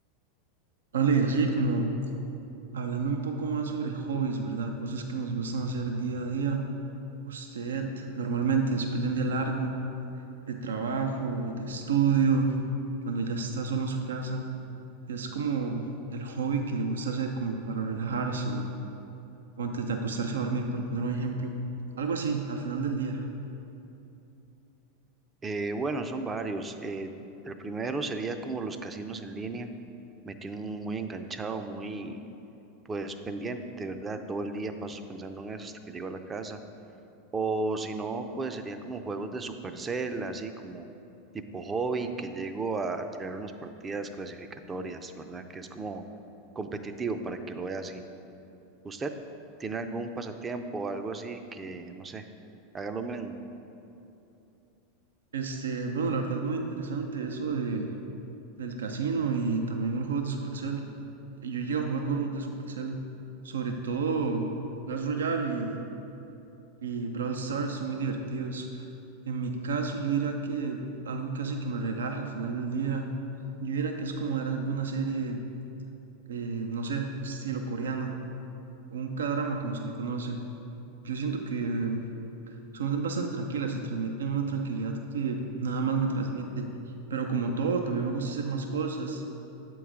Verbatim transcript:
Ale, sí, como hablando un poco más sobre hobbies, ¿verdad? Cosas que nos gustan hacer día a día. Usted normalmente después de un día largo de trabajo, de estudio, cuando ya está solo en su casa, es como el hobby que le gusta hacer como para relajarse o antes de acostarse a dormir, por poner un ejemplo. Algo así, al final del día. Eh, bueno, son varios. Eh, el primero sería como los casinos en línea. Me tiene muy enganchado, muy pues pendiente, ¿verdad? Todo el día paso pensando en eso hasta que llego a la casa. O si no, pues sería como juegos de Supercell, así como tipo hobby, que llego a tirar unas partidas clasificatorias, ¿verdad? Que es como competitivo para que lo vea así. ¿Usted tiene algún pasatiempo o algo así que, no sé, haga lo mismo? Este, bueno, la verdad muy interesante eso de, del casino y también los juegos de Supercell. Yo llego a jugar juegos de Supercell, sobre todo Clash Royale y, y Brawl Stars, son muy divertidos. En mi caso, yo diría que algo que hace que me relaje al final del día, yo diría que es como ver alguna serie, eh, no sé, estilo coreano, o un K-drama como se le conoce. Yo siento que son bastante tranquilas, se transmiten una tranquilidad que nada más me transmite. Pero como todo, también me gusta hacer más cosas.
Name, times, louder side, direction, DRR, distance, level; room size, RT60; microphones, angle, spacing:
voice 1, 0.9-1.9 2.7-6.6 7.3-9.8 10.5-12.5 13.1-14.5 15.1-18.6 19.6-21.5 22.0-23.3 55.3-57.9 58.6-60.8 61.4-63.0 63.4-64.5 64.9-65.8 66.8-68.8 69.2-73.1 73.6-75.4 76.3-78.1 78.9-80.4 81.0-82.0 82.7-86.7 87.1-89.2, right 4 dB, 80° right, 4 dB, 0.4 m, -30 dB
voice 2, 25.4-27.2 27.4-29.7 30.2-32.2 32.9-36.6 37.3-40.9 41.5-46.0 46.6-48.0 48.8-49.1 49.6-52.2 52.7-53.3, right 3 dB, 20° right, 8 dB, 0.4 m, -34 dB
7.8 x 4.6 x 3.7 m, 2.8 s
hypercardioid pair, 95°, 0 cm